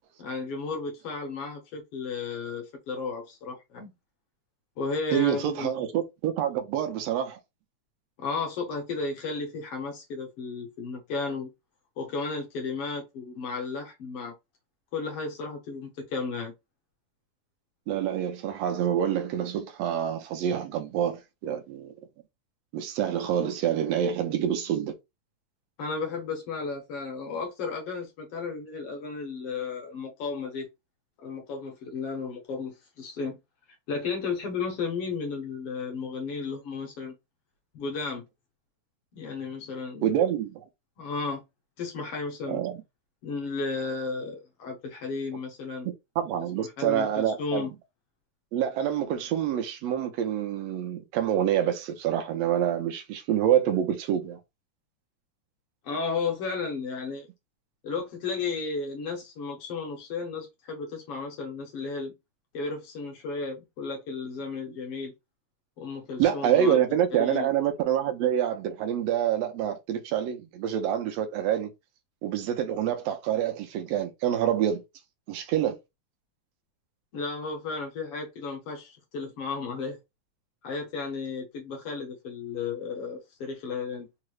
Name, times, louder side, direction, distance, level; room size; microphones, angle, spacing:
voice 1, 0.2-3.9 4.8-5.7 8.2-11.5 12.0-14.3 14.9-16.5 25.8-30.7 31.2-33.4 33.9-37.1 37.7-38.3 39.1-40.2 41.0-41.4 41.8-42.6 43.2-45.9 46.5-47.7 55.8-57.3 57.8-62.1 62.5-65.1 65.8-66.8 67.1-67.5 77.1-80.0 80.6-84.1, left 4 dB, 70° left, 1.5 m, -34 dB
voice 2, 5.1-7.4 17.9-21.9 22.7-24.9 40.0-40.6 42.5-42.8 46.2-47.7 48.5-54.4 66.2-71.7 72.2-74.8 75.3-75.8, right 10 dB, 75° right, 1.6 m, -27 dB
4.7 x 2.0 x 3.1 m
omnidirectional pair, 3.4 m